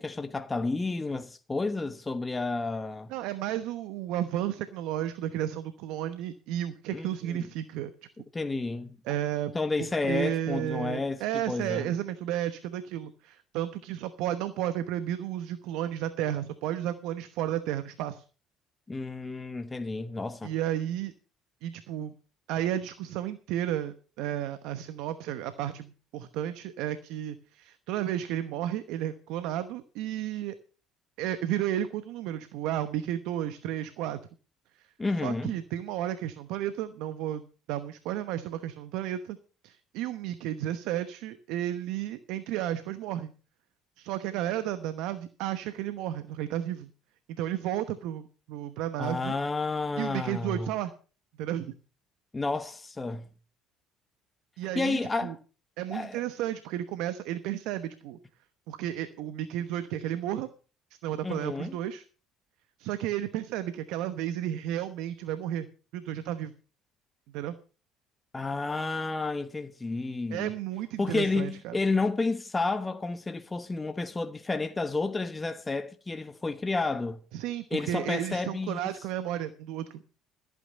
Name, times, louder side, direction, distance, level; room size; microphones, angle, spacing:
voice 1, 0.0-3.1 6.9-7.4 8.3-8.9 9.5-11.9 18.9-20.5 35.0-35.5 49.0-50.7 52.3-53.3 54.7-55.4 55.9-56.2 61.2-61.8 68.3-70.5 71.0-77.2 77.7-78.9, left 3 dB, 20° left, 1.0 m, -31 dB
voice 2, 3.1-7.9 9.1-9.5 9.8-18.2 20.4-21.1 21.6-22.1 22.5-30.5 31.2-34.2 34.8-34.9 35.2-39.4 39.6-43.3 44.0-46.9 47.4-49.4 50.0-50.9 51.4-51.7 54.6-55.4 55.8-58.2 58.7-60.5 61.0-62.0 62.8-65.7 65.9-66.5 67.3-67.6 70.3-71.8 77.3-80.2, right 12 dB, 75° right, 1.0 m, -33 dB
14.0 x 9.1 x 5.3 m
hypercardioid pair, 65°, 0 cm